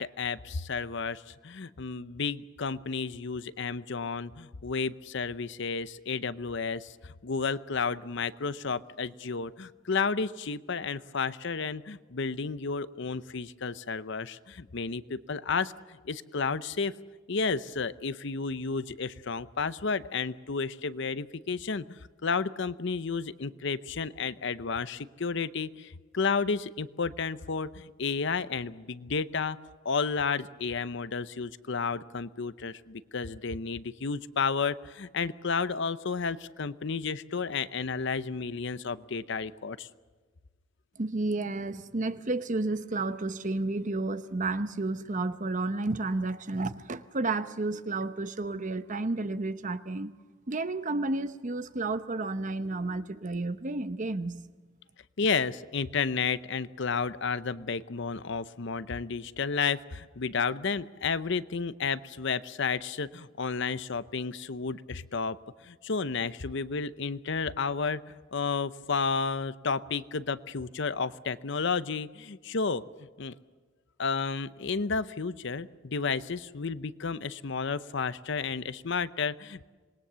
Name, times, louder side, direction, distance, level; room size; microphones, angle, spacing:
voice 1, 0.0-16.9 17.3-21.8 22.2-29.6 29.8-39.9 55.2-65.4 65.6-72.8 73.2-73.4 74.0-79.6, left 5 dB, 65° left, 0.7 m, -32 dB
voice 2, 41.0-50.2 50.5-54.5, right 2 dB, 40° right, 0.9 m, -31 dB
26.5 x 20.5 x 6.9 m
head